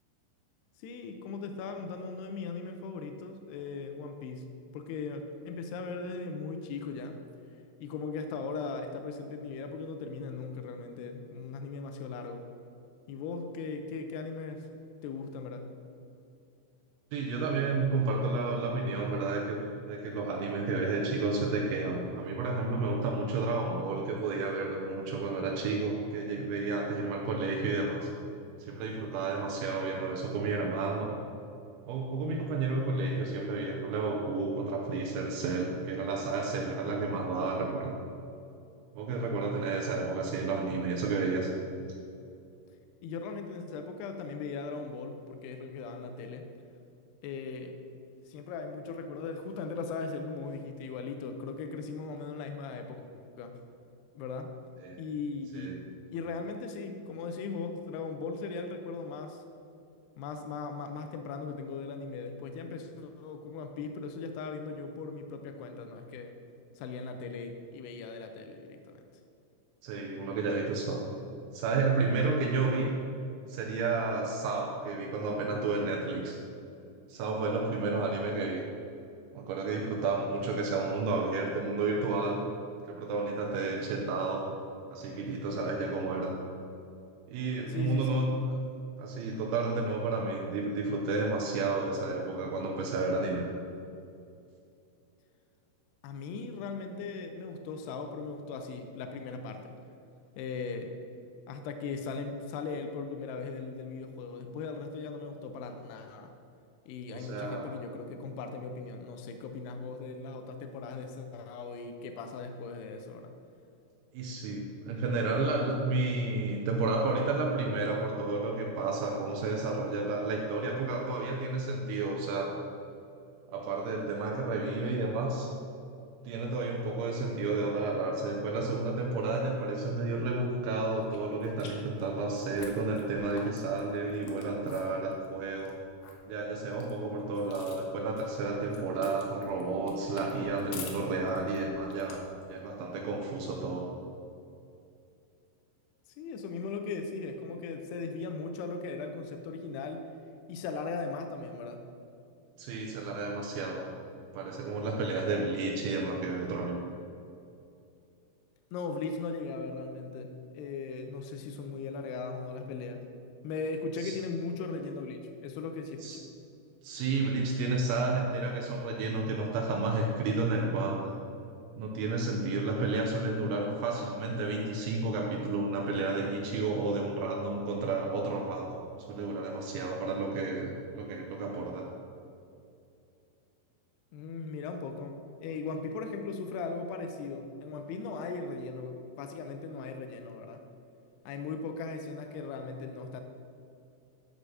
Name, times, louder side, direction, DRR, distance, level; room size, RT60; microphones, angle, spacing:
voice 1, 0.8-4.5 4.7-7.2 7.8-12.4 13.1-14.6 15.0-15.7 43.0-46.5 47.2-47.7 48.3-53.1 53.4-53.6 54.2-54.5 55.0-55.8 56.1-59.4 60.2-66.3 66.8-69.1 87.7-88.3 96.0-99.7 100.4-100.9 101.5-106.3 106.9-113.3 146.2-150.0 150.5-151.8 158.7-163.0 163.4-166.3 184.1-190.6 191.3-193.2, left 4 dB, 85° left, 6 dB, 2.3 m, -38 dB
voice 2, 17.1-28.1 28.6-31.2 31.9-37.9 39.0-41.5 41.8-41.9 54.8-55.0 55.5-55.8 69.8-71.1 71.5-72.9 73.5-76.4 77.1-78.6 79.3-82.5 82.9-84.5 84.9-86.3 87.3-88.3 89.0-93.5 107.1-107.8 114.1-122.5 123.5-125.5 126.2-135.8 136.3-142.2 142.5-143.9 152.6-153.9 154.3-156.8 164.0-164.2 166.0-166.2 166.8-171.2 171.8-178.8 179.1-181.9, right 3 dB, 80° right, 0 dB, 3.0 m, -31 dB
sound 1, 131.0-142.6, left 5 dB, 70° left, 2.5 m, -50 dB
12.0 x 5.1 x 6.2 m, 2.6 s
omnidirectional pair, 5.5 m